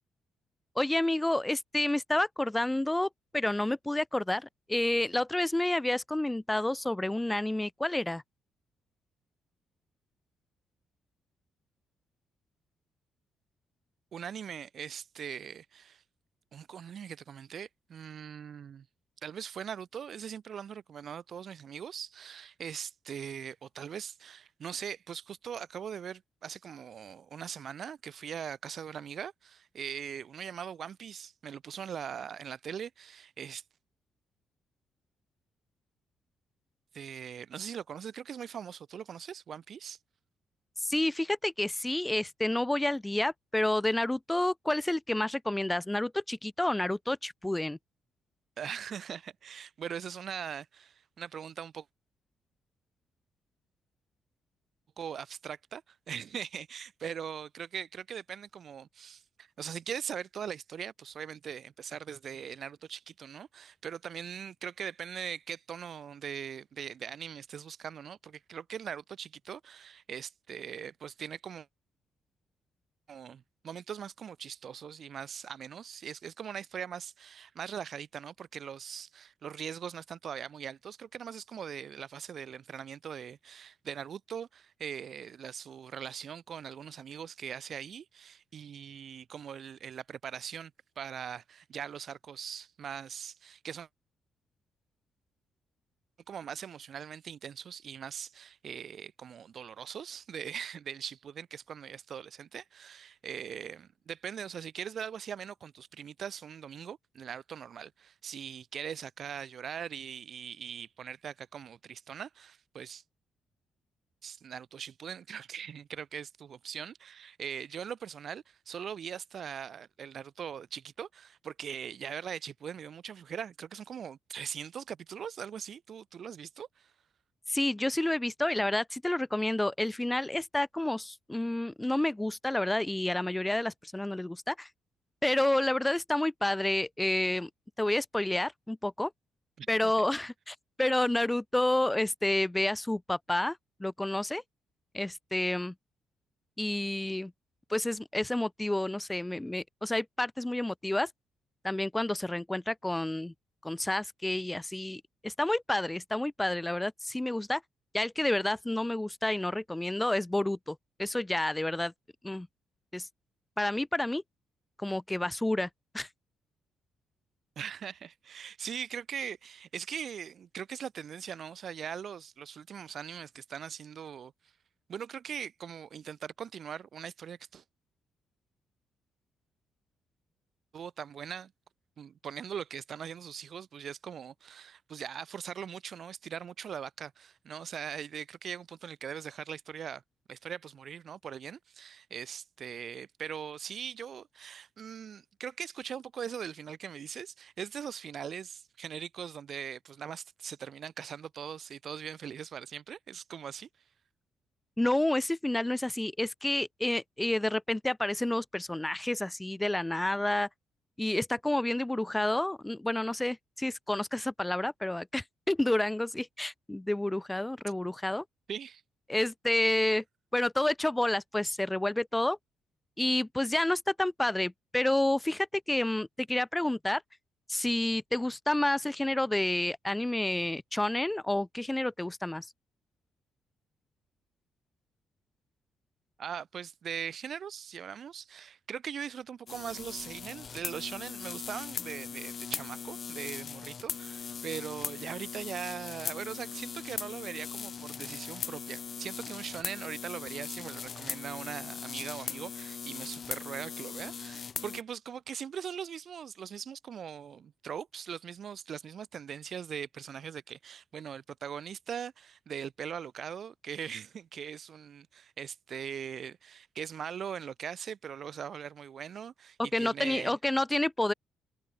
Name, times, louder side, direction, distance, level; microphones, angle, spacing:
voice 1, 0.8-8.2 40.8-47.8 127.5-134.7 135.2-137.5 137.8-139.1 139.7-144.4 144.9-145.7 146.6-147.3 147.7-151.1 151.6-153.3 153.6-157.6 157.9-161.9 162.2-162.5 162.9-163.1 163.6-164.2 164.8-165.7 165.9-166.1 204.8-210.5 211.0-218.2 219.1-220.0 220.3-222.4 223.0-227.0 227.5-232.5 269.6-271.1, left 1 dB, 10° left, 0.7 m, -29 dB
voice 2, 14.1-16.0 16.5-18.8 19.2-33.6 36.9-40.0 48.6-51.8 55.0-71.7 73.1-93.9 96.3-113.0 114.2-126.9 139.6-140.1 167.6-174.3 174.9-177.6 180.7-181.5 182.0-190.0 190.3-203.7 218.5-218.8 236.2-270.4, right 8 dB, 55° right, 1.5 m, -41 dB
sound 1, 239.5-254.8, left 6 dB, 45° left, 0.6 m, -39 dB
cardioid pair, 90°, 0 cm